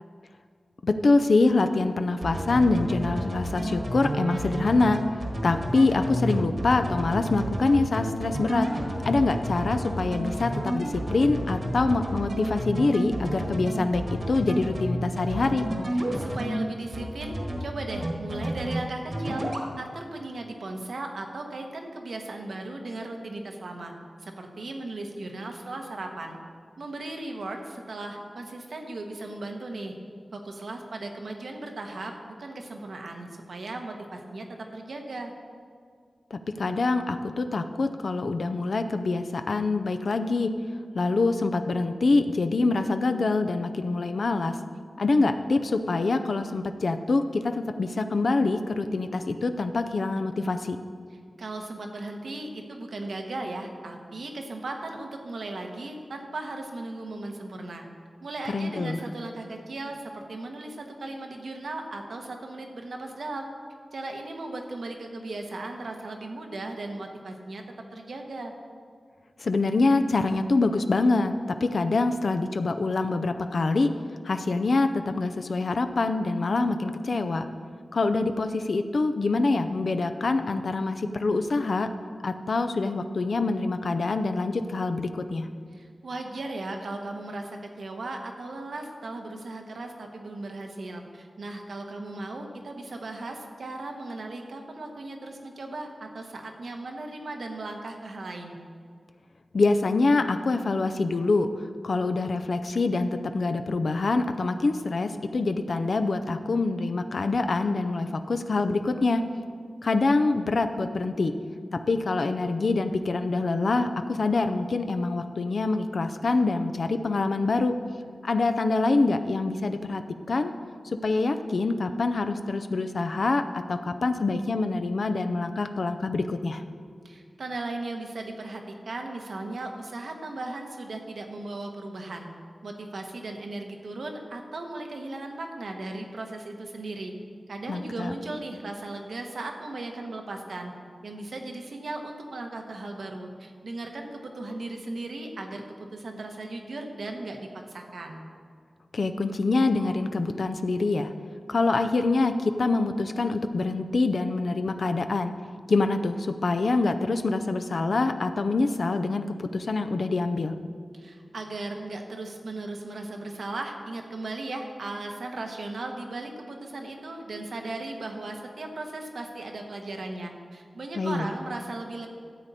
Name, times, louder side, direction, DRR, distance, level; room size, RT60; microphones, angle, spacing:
voice 1, 0.8-8.7 9.1-15.6 36.3-40.5 40.9-44.6 45.0-50.8 58.5-59.0 69.4-73.9 74.2-77.5 77.9-81.9 82.2-85.5 99.5-109.3 109.8-111.3 111.7-117.8 118.2-120.0 120.3-120.5 120.8-126.6 137.7-138.1 148.9-151.1 151.5-155.3 155.7-160.5 171.0-171.3, left 3 dB, 70° left, 8 dB, 0.5 m, -25 dB
sound 1, 2.2-16.6 16.9-17.6 17.9-18.8 19.1-19.7, right 1 dB, 60° right, 1.5 m, -30 dB
voice 2, 15.9-19.4 19.8-23.9 24.2-26.4 26.8-29.9 30.3-34.4 34.7-35.3 51.4-57.8 58.2-63.5 63.9-67.6 67.9-68.5 85.7-87.5 87.8-98.6 127.0-132.3 132.6-137.1 137.5-140.7 141.0-148.2 160.9-172.1, right 2 dB, 85° right, 3 dB, 1.1 m, -37 dB
13.0 x 8.2 x 4.2 m, 2.1 s
wide cardioid pair, 70°, 0 cm